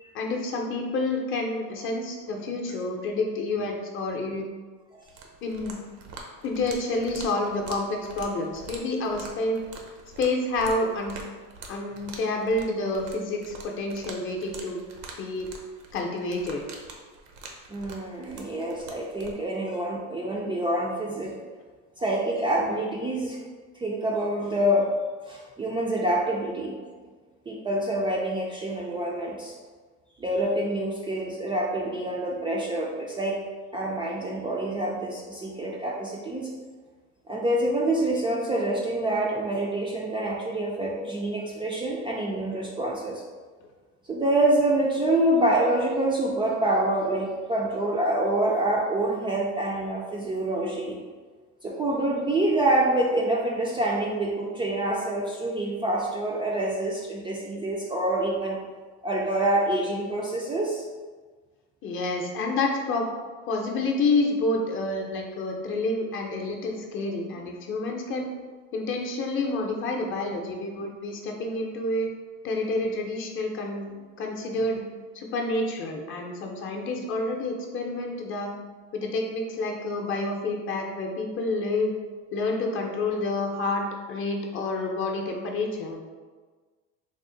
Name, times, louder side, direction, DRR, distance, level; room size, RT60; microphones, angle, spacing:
voice 1, 0.1-4.4 5.4-5.8 6.4-9.6 10.2-11.2 11.7-14.8 15.2-15.5 15.9-16.6 61.8-63.1 63.5-68.3 68.7-72.1 72.4-73.9 74.2-74.8 75.1-78.5 78.9-81.9 82.3-86.0, left 2 dB, 40° left, 1 dB, 0.6 m, -28 dB
sound 1, 5.0-19.3, right 3 dB, 75° right, 0.7 m, -45 dB
voice 2, 17.7-21.4 22.0-23.4 23.8-24.9 25.3-26.8 27.5-29.5 30.2-33.4 33.7-36.5 37.3-43.2 44.0-51.0 51.6-58.6 59.0-60.9, right 1 dB, 15° right, -3 dB, 0.3 m, -26 dB
3.5 x 2.1 x 3.8 m, 1.4 s
cardioid pair, 125°, 31 cm